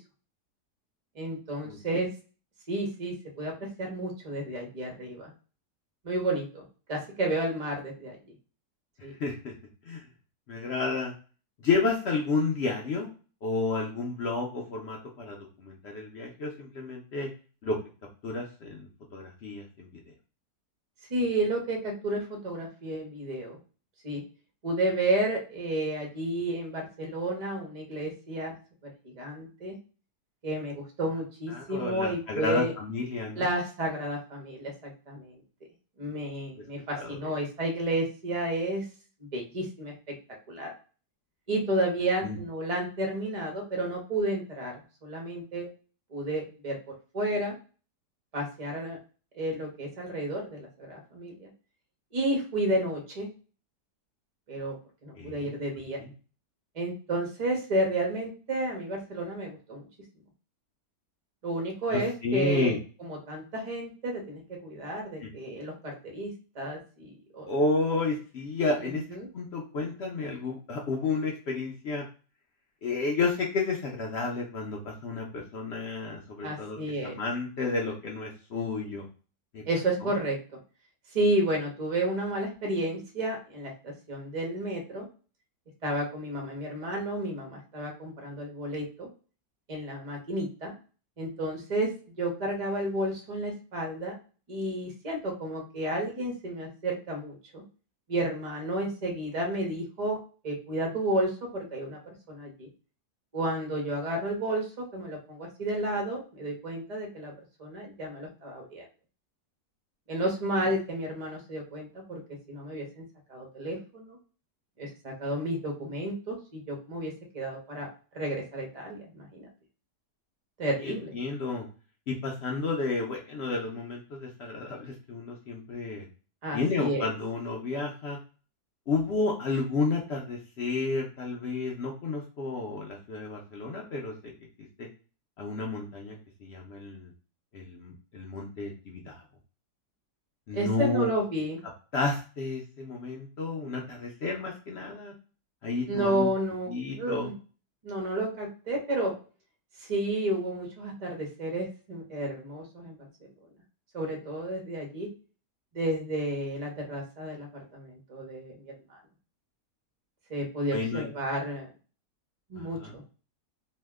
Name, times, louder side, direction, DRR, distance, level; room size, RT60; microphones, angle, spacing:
voice 1, 1.1-2.1 2.7-5.3 6.0-8.2 9.0-9.1 21.1-23.6 24.0-24.2 24.6-28.5 28.8-29.8 30.4-32.7 33.4-35.4 36.0-38.9 39.2-40.2 40.5-40.7 41.5-45.7 46.1-47.5 48.3-49.0 49.3-51.5 52.1-53.3 54.5-54.8 55.0-56.0 56.7-59.9 61.4-62.7 63.0-67.5 68.8-69.3 76.4-77.1 79.7-80.4 81.1-85.1 85.8-89.1 89.7-90.7 91.2-94.2 94.5-97.6 98.1-100.2 100.4-102.7 103.3-108.9 110.1-112.2 112.5-113.0 113.3-114.2 114.8-117.9 118.1-119.5 120.6-121.1 126.4-127.1 140.5-141.6 145.9-147.3 147.8-149.1 149.8-153.1 153.9-155.1 155.7-159.0 160.3-161.7 162.5-163.1, right 1 dB, 60° right, 2 dB, 0.4 m, -31 dB
voice 2, 1.7-2.0 9.2-9.5 9.9-10.0 10.5-11.1 11.6-13.1 13.4-17.3 17.6-17.8 18.2-19.9 31.5-33.5 36.1-36.3 36.5-36.6 37.0-37.2 42.2-42.4 55.2-55.6 56.0-56.1 61.9-62.8 65.2-65.3 67.5-69.0 69.3-72.0 72.8-79.1 79.5-79.6 120.8-121.7 122.1-126.1 126.5-128.2 128.9-134.3 134.8-134.9 135.4-137.1 137.5-139.2 140.5-141.1 141.9-145.1 145.6-146.3 146.7-147.3 160.7-161.0 162.6-162.9, left 3 dB, 75° left, 0 dB, 0.6 m, -31 dB
2.8 x 2.1 x 3.3 m, 0.36 s
omnidirectional pair, 1.8 m